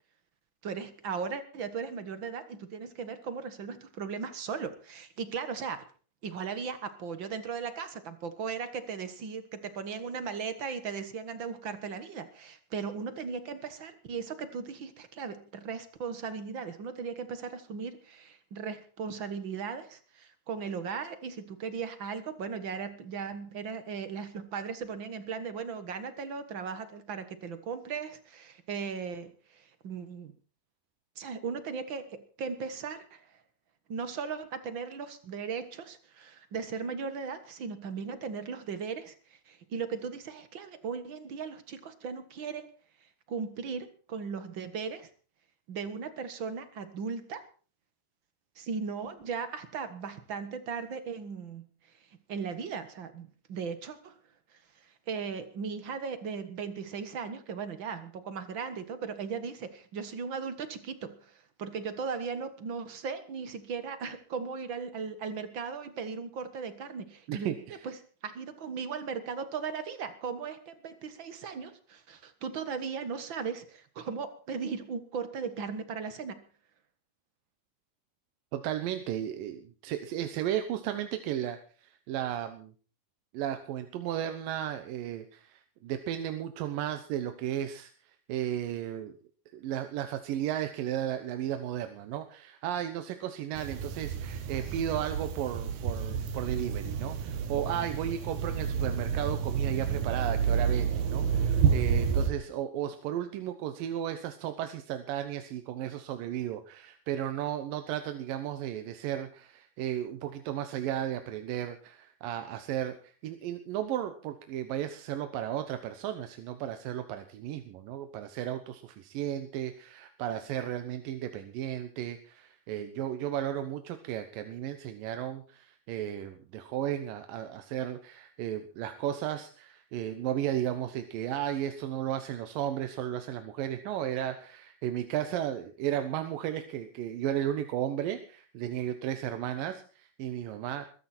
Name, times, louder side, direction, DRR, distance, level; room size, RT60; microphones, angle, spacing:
voice 1, 0.6-5.8 6.2-30.3 31.2-33.3 33.9-42.7 43.3-45.1 45.7-47.5 48.6-51.7 52.3-54.2 54.8-67.6 67.8-67.9 68.2-76.4, right 5 dB, 50° right, 11 dB, 1.6 m, -37 dB
voice 2, 67.3-67.8 78.5-82.7 83.3-87.9 88.3-89.1 89.5-140.9, right 11 dB, 90° right, 8 dB, 2.8 m, -34 dB
sound 1, 93.5-102.3, right 7 dB, 70° right, 2.7 m, -29 dB
21.0 x 14.0 x 4.4 m, 0.40 s
omnidirectional pair, 3.8 m